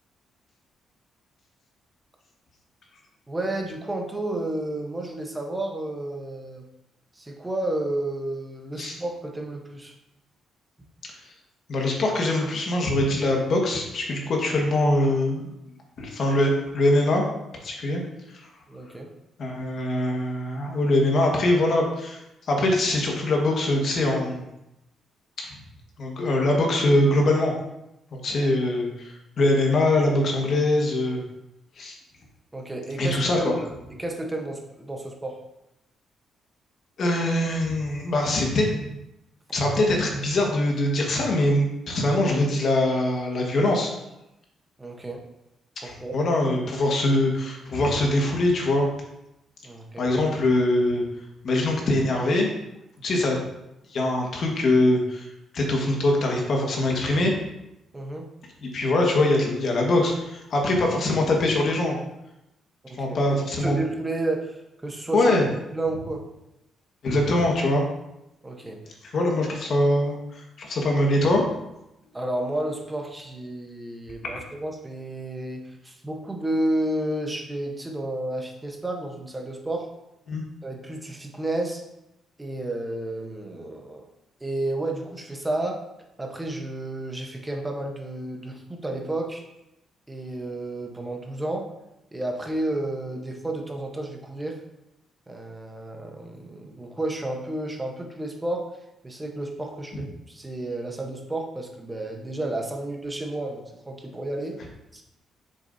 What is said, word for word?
Ouais, du coup, Anto, euh, moi je voulais savoir, euh, c'est quoi euh, le sport que t'aimes le plus? Bah, le sport que j'aime le plus, moi, j'aurais dit la boxe, puisque du coup, actuellement, euh, enfin, le, le M M A en particulier. Ok. Euh, ouais, le M M A. Après, voilà. Après, c'est surtout de la boxe, tu sais, en, en- euh, la boxe euh, globalement. Genre, tu sais, euh, le M M A, la boxe anglaise, euh, Ok. Et et qu'est-ce tout que ça, quoi. t'aimes, et qu'est-ce que t'aimes dans ce, dans ce sport? Euh, bah, c'est peut-être, ça va peut-être être bizarre de, de dire ça, mais personnellement, j'aurais dit la, la violence. Ok. Ok. Voilà, euh, pouvoir se, pouvoir se défouler, tu vois. Ok. Par exemple, euh, imaginons que tu es énervé, tu sais, ça, il y a un truc euh, peut-être au fond de toi que tu n'arrives pas forcément à exprimer, Mhm. et puis voilà, tu vois, il y a, il y a la boxe. Après, pas forcément taper sur les gens, Ok. enfin, pas Mais juste se forcément. défouler, euh, que ce soit sur le Ouais, masculin ou quoi. exactement, tu vois. Ok. Voilà, moi je trouve ça, je trouve ça pas mal. Et toi? Alors moi, le sport qui... bon, en ce moment, je fais beaucoup de... Je fais, tu sais, dans un fitness park, dans une salle de sport. Hmm. Ça va être plus du fitness. Et, euh, et ouais, du coup, je fais ça. Après, je, j'ai fait quand même pas mal de, de foot à l'époque. Et euh, pendant douze ans. Et après, euh, des fois, de temps en temps, je vais courir. Euh, donc ouais, je suis un peu, je fais un peu tous les sports, mais c'est vrai que le sport que je fais le plus, c'est euh, la salle de sport parce que bah, déjà, elle est à cinq minutes de chez moi, donc c'est tranquille pour y aller.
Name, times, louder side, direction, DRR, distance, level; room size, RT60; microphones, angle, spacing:
voice 1, 3.3-6.6 7.2-9.9 18.7-19.1 28.4-28.5 32.5-33.7 34.0-35.4 44.8-45.2 45.8-46.2 49.6-50.1 53.2-53.4 57.9-58.3 62.9-63.2 63.6-65.3 65.7-66.2 68.4-69.0 72.1-79.9 80.6-81.8 82.4-84.0 84.4-85.8 86.2-89.4 90.1-91.7 92.1-94.6 95.3-98.7 99.0-104.6 104.9-105.0, right 1 dB, 10° right, 1 dB, 1.0 m, -31 dB
voice 2, 11.7-15.5 16.0-17.3 17.6-18.0 18.3-18.4 19.4-22.2 22.5-24.5 25.4-25.5 26.0-27.5 28.1-31.2 31.8-32.0 33.0-33.5 37.0-39.0 39.5-43.9 45.8-48.9 50.0-51.0 51.4-52.5 53.0-53.4 53.9-55.3 55.5-57.3 58.7-61.9 63.0-63.8 65.1-65.4 67.0-67.8 69.0-71.4 80.3-80.4 99.9-100.0, left 1 dB, 45° left, 0 dB, 1.5 m, -23 dB
7.3 x 6.6 x 2.7 m, 0.87 s
cardioid pair, 150°, 0 cm